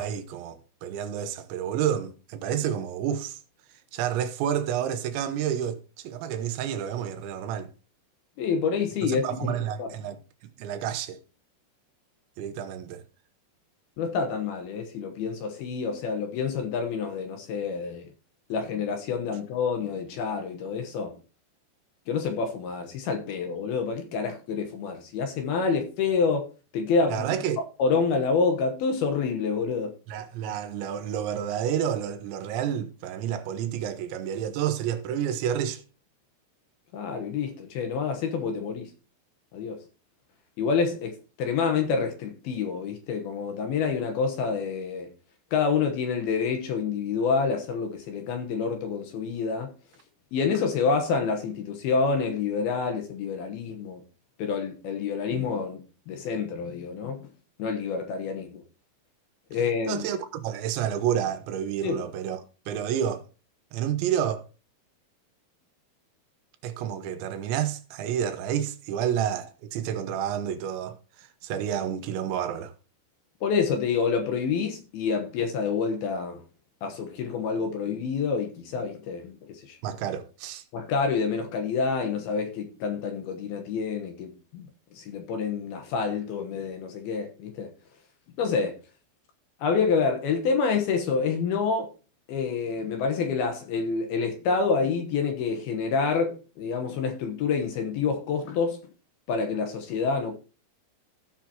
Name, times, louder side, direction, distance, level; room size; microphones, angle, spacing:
voice 1, 0.0-3.4 3.9-7.7 9.0-11.2 12.4-13.0 27.1-27.6 30.1-35.8 59.9-62.4 62.7-63.3 63.7-64.4 66.6-72.7 79.8-80.6, right 9 dB, 85° right, 3.2 m, -30 dB
voice 2, 8.4-9.9 14.0-18.1 18.5-21.2 22.1-27.3 27.8-29.9 36.9-38.9 39.5-39.8 40.6-45.1 45.5-49.7 50.3-54.0 54.4-57.3 57.6-58.6 59.5-60.0 61.8-62.0 73.4-76.4 76.8-79.8 80.7-84.7 84.9-87.7 88.4-88.8 89.6-91.9 92.3-98.8 99.3-100.3, left 5 dB, 70° left, 2.6 m, -28 dB
17.0 x 5.7 x 2.9 m
omnidirectional pair, 5.3 m